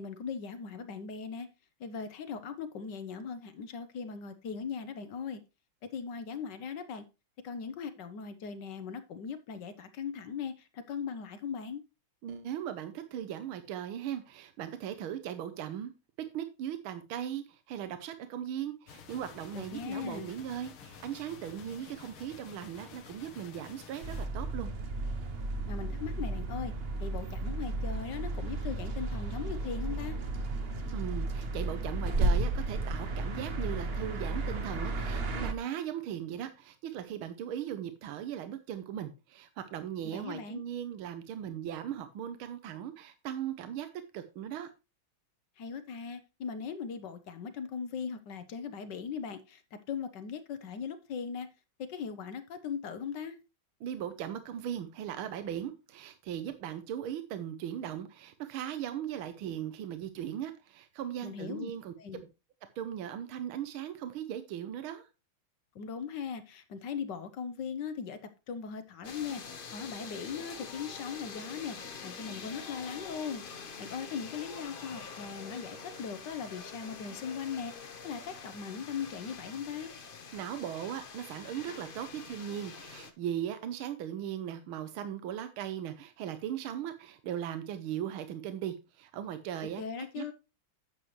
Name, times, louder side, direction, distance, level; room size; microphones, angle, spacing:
voice 1, 0.0-1.5 1.8-5.4 5.9-7.0 7.4-11.8 19.5-20.3 25.7-26.7 27.0-30.2 40.1-40.6 45.6-49.6 49.9-51.5 51.8-53.4 61.2-61.7 62.0-62.2 65.7-68.2 68.5-69.4 69.7-71.8 72.0-73.4 73.8-77.7 78.0-79.9 89.8-90.3, left 6 dB, 65° left, 1.3 m, -39 dB
voice 2, 12.2-15.9 16.3-24.7 30.9-43.9 44.1-44.7 53.8-62.3 62.8-65.0 80.3-89.8 90.2-90.3, right 10 dB, 80° right, 1.7 m, -38 dB
sound 1, 18.9-24.3, left 6 dB, 85° left, 2.1 m, -51 dB
sound 2, 24.0-35.5, right 2 dB, 45° right, 0.8 m, -33 dB
sound 3, 69.0-83.1, left 5 dB, 45° left, 0.6 m, -45 dB
11.0 x 7.9 x 3.1 m
omnidirectional pair, 2.3 m